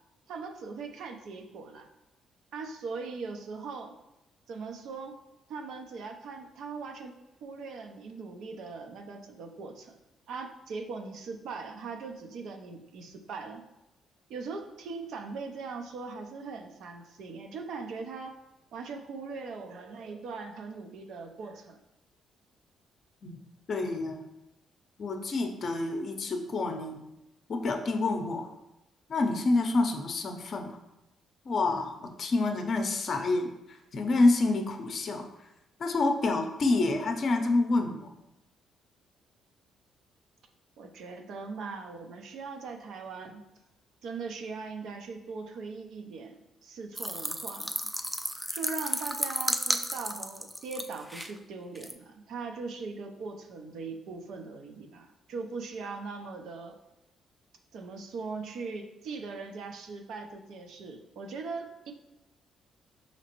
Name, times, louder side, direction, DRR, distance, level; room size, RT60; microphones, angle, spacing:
voice 1, 0.3-1.9 2.5-3.9 4.5-5.1 5.5-10.0 10.3-13.6 14.3-18.4 18.7-21.8 40.8-43.4 44.0-47.9 48.5-56.8 57.7-61.9, right 4 dB, 75° right, 4 dB, 0.5 m, -40 dB
voice 2, 23.7-24.2 25.0-27.0 27.5-28.5 29.1-30.7 31.4-35.5 35.8-38.1, left 2 dB, 50° left, 4 dB, 0.5 m, -28 dB
sound 1, 47.0-51.3 51.8-51.9, equal, 5° right, 0.3 m, -33 dB
5.0 x 2.9 x 2.9 m, 0.94 s
cardioid pair, 90°, 0 cm